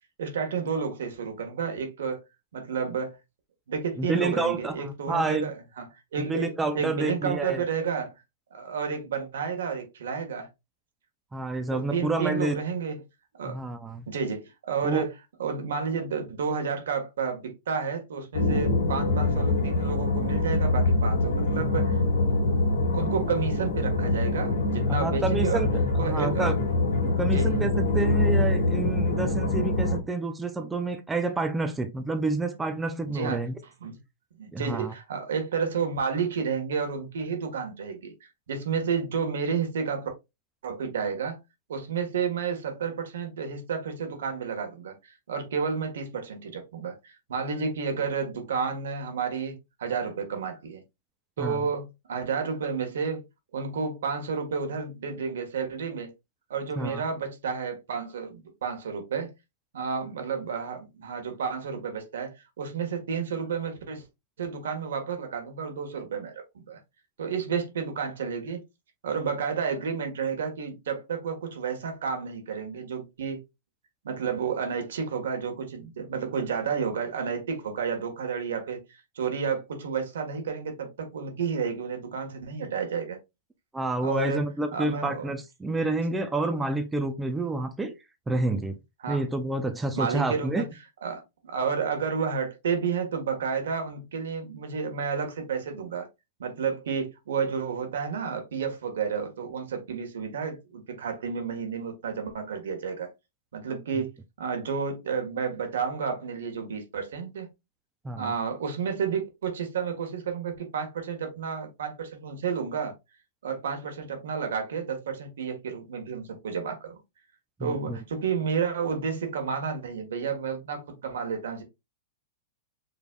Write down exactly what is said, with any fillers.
Starting दो लोग से शुरू करूंगा। एक मतलब देखिए तीन बिलिंग लोग रहेंगे, काउंट एक तो वो हाँ, रहेगा। एक हाँ, एक बिलिंग एक काउंटर बिलिंग देख लिया काउंटर है। पे रहेगा, और एक बनाएगा और एक खिलाएगा। हाँ ये तो सब ना तीन पूरा तीन लोग मैनेज। रहेंगे। अ, हाँ जी जी। और, वो और मान लीजिए द- दो हजार का प- बिकता है, तो उसमें से पाँच पाँच सौ तीन लोगों को मिल जाएगा, बाकी पाँच सौ मतलब उनको कमीशन पे रखा जाएगा, जितना हाँ बेचेंगे। कमीशन। और, और हाँ एक का जी कमीशन कह सकते हैं, या इन द सेंस ये भी कह सकते हैं दूसरे शब्दों में एज अ पार्टनरशिप, मतलब बिजनेस पार्टनरशिप में जी, वो हाँ रहेंगे। जी जी। हाँ अ, एक तरह से वो मालिक ही रहेंगे और उनकी ही दुकान रहेगी, जिसमें से जो मेरे हिस्से का प्रॉफिट आएगा, उसमें से मैं सत्तर परसेंट हिस्सा फिर से दुकान में लगा दूंगा, और केवल मैं तीस परसेंट ही रखूंगा। मान लीजिए कि अगर दुकान हमारी हजार रुपये कमाती है, तो हाँ हजार रुपये में से उनको पाँच सौ रुपये उधर दे देंगे सैलरी में, और जो हाँ मेरा बचता है पाँच सौ पाँच सौ रुपये, आ, मतलब हाँ हाँ, जो पाँच सौ रुपये बचता है, उसमें से तीन सौ रुपये मैं फिर से दुकान में वापस लगा दूंगा और दो सौ रुपये मैं रखूंगा। तो इस बेस्ट पे दुकान चलेगी। और बकायदा एग्रीमेंट रहेगा कि जब तक वह कुछ वैसा काम नहीं करेंगे जो कि मतलब वो अनैच्छिक होगा, जो कुछ मतलब कुछ ज्यादा ही होगा, अनैतिक होगा या धोखाधड़ी या फिर चोरी या कुछ वैसा नहीं करेंगे, तब तक उनकी ही रहेगी, उन्हें दुकान से नहीं हटाया जाएगा। हाँ वो और एज ए मतलब अ, के मैं पार्टनर्स में रहेंगे और मालिक के रूप में भी वो वहां पे रहेंगे। नहीं ये हाँ, तो बहुत अच्छा सोचा मालिक के रूप आपने। में। अ, और अगर वह हटते भी हैं तो बकायदा उनके लिए मुझे मैं अलग से पैसे दूंगा। मतलब कि वह जो होता है ना पीएफ वगैरह, तो उन सब की भी सुविधा उनके खाते में महीने में उतना जमा कर दिया जाएगा। मतलब कि अ, जो अ, मैं बचाऊंगा अपने लिए जो बीस परसेंट, हाँ आ, उसमें से भी कुछ हिस्सा मैं कोशिश करूंगा कि पाँच परसेंट अपना, पाँच परसेंट उनसे लूंगा, और पाँच परसेंट अपना लगा के दस परसेंट पीएफ के रूप में भी उन सबको जमा करूं। तो हाँ चूंकि मेरा उद्देश्य कमाना नहीं है भैया, मैं उतना खुद कमा लेता हूँ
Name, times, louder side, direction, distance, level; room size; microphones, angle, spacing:
voice 1, 0.2-2.2 2.5-3.2 3.7-5.8 6.1-8.1 8.5-10.5 11.7-13.0 13.3-13.6 14.1-15.1 15.4-22.0 22.9-25.7 26.0-26.6 27.3-27.5 33.1-33.4 33.8-34.0 34.4-40.1 40.6-41.4 41.7-50.8 51.4-53.2 53.5-56.1 56.5-59.3 59.7-64.0 64.4-66.8 67.2-68.6 69.0-73.4 74.0-83.2 84.0-84.4 84.7-85.3 89.0-89.2 89.9-90.7 91.0-96.1 96.4-103.1 103.5-107.5 108.2-112.9 113.4-117.0 117.6-121.6, right 6 dB, 80° right, 1.5 m, -31 dB
voice 2, 4.0-5.5 6.2-7.6 11.3-12.6 13.4-14.1 14.8-15.1 24.9-25.7 26.0-26.6 27.0-33.6 34.5-34.9 51.4-51.6 56.8-57.0 83.7-87.9 88.3-88.8 89.1-90.6 104.0-104.1 108.0-108.3 117.6-118.0, right 2 dB, 10° right, 0.5 m, -29 dB
sound 1, 18.3-30.0, left 2 dB, 70° left, 1.7 m, -24 dB
5.1 x 3.2 x 2.3 m
hypercardioid pair, 140°, 0 cm